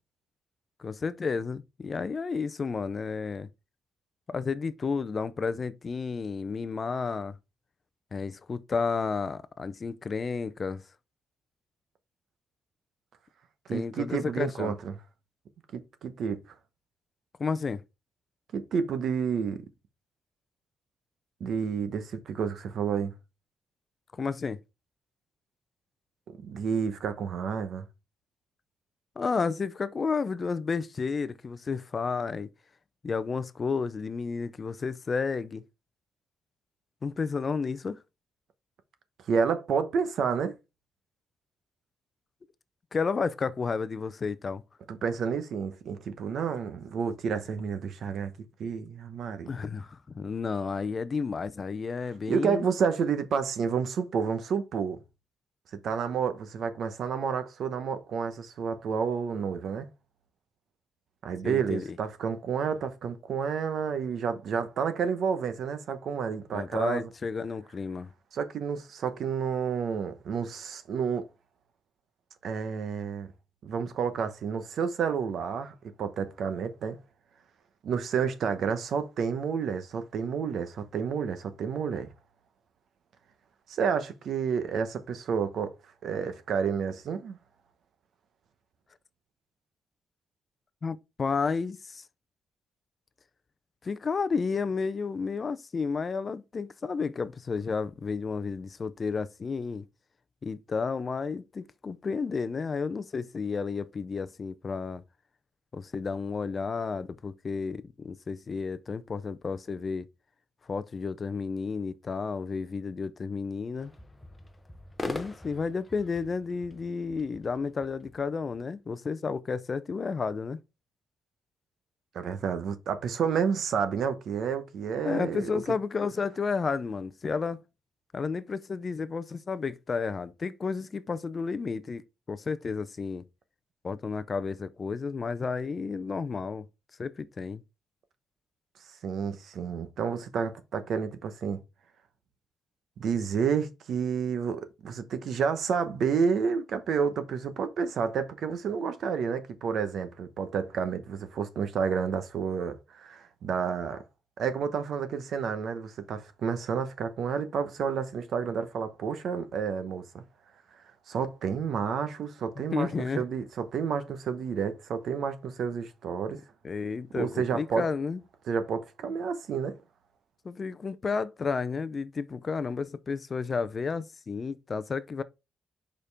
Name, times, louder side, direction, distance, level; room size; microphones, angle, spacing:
voice 1, 0.8-3.5 4.3-7.4 8.1-10.8 13.7-14.7 17.4-17.8 24.1-24.6 29.2-32.5 33.0-35.6 37.0-38.0 42.9-44.6 49.5-52.7 61.4-62.0 66.5-68.1 90.8-92.0 93.8-99.8 100.4-105.0 105.7-110.1 110.7-113.9 115.0-120.6 125.0-127.6 128.1-132.0 132.3-133.2 133.8-136.6 137.0-137.6 162.7-163.2 166.6-168.2 170.4-175.2, left 5 dB, 30° left, 0.5 m, -32 dB
voice 2, 13.7-14.9 15.7-16.4 18.5-19.7 21.4-23.1 26.3-27.9 39.3-40.5 44.9-48.3 48.6-49.5 52.3-55.0 55.8-59.9 61.2-67.1 68.3-71.3 72.4-73.3 73.6-77.0 77.8-82.1 83.7-85.7 86.0-87.4 122.1-125.6 139.0-141.6 143.0-154.0 154.4-160.2 161.1-162.9 163.2-166.4 167.1-167.9 168.5-169.8, right 6 dB, 65° right, 1.0 m, -30 dB
sound 1, 113.8-118.7, left 2 dB, 10° left, 0.9 m, -42 dB
6.6 x 5.2 x 3.4 m
wide cardioid pair, 155°, 0 cm